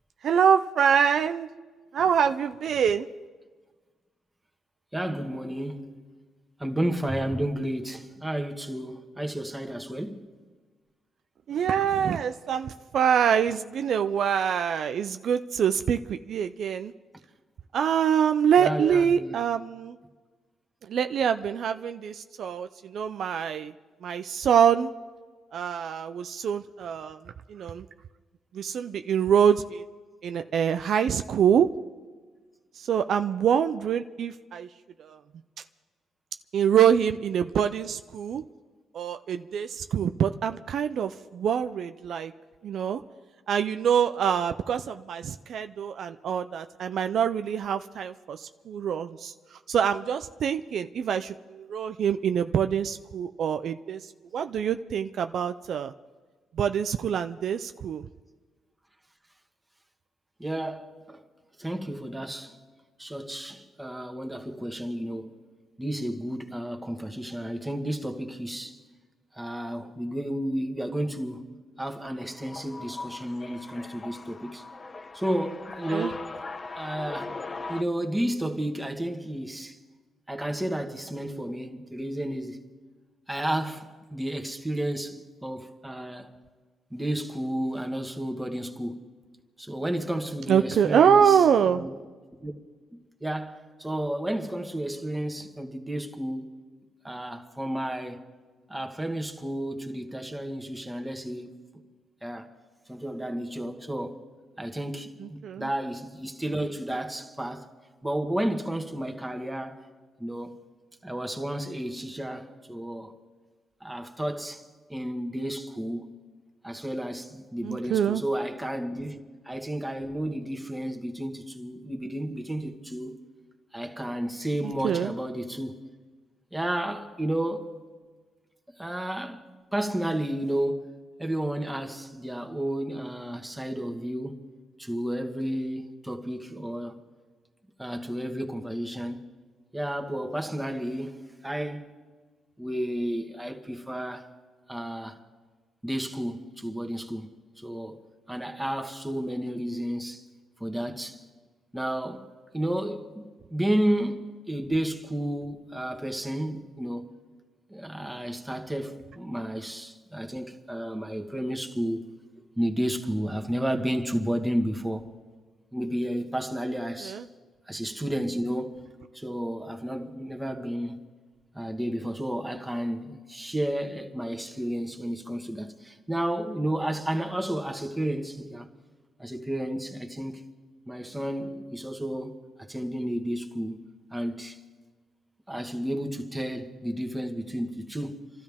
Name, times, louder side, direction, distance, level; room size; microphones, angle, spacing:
voice 1, 0.2-1.5 1.9-3.1 11.5-16.9 17.7-20.0 20.8-23.7 24.0-24.9 25.5-27.9 28.5-29.8 30.2-31.7 32.7-34.7 35.0-35.2 36.5-38.4 38.9-42.3 42.6-43.0 43.5-55.9 56.5-58.1 75.9-76.1 90.5-91.9 105.2-105.7 117.6-118.2 124.6-125.1 167.0-167.2, right 8 dB, 65° right, 0.5 m, -25 dB
voice 2, 4.9-5.9 6.6-10.3 18.6-19.4 60.4-61.2 61.6-62.6 63.0-65.4 65.8-68.8 69.3-74.6 75.1-76.3 76.7-77.4 77.7-79.8 80.3-82.6 83.3-86.3 86.9-89.0 89.6-91.4 91.7-92.0 92.4-92.5 93.2-96.4 97.0-98.3 98.7-101.6 102.2-102.5 102.9-104.2 104.6-107.7 108.0-109.8 110.2-110.6 111.0-113.2 113.8-114.6 114.9-116.1 116.6-119.2 119.4-123.2 123.7-125.8 126.5-127.7 128.8-129.5 129.7-130.9 131.2-134.5 134.8-137.0 137.8-139.2 139.7-142.0 142.6-144.3 144.7-145.2 145.8-147.3 147.6-148.0 148.3-150.2 150.6-151.2 151.7-152.3 152.5-157.1 157.7-162.1 162.6-165.1 165.7-167.2 167.7-168.9 169.1-171.0 171.5-178.7 179.2-180.4 180.9-182.4 182.7-184.6 185.5-188.2, right 1 dB, 10° right, 1.6 m, -32 dB
sound 1, 72.2-77.8, left 3 dB, 30° left, 0.7 m, -40 dB
28.5 x 12.5 x 3.6 m
cardioid pair, 90°, 0 cm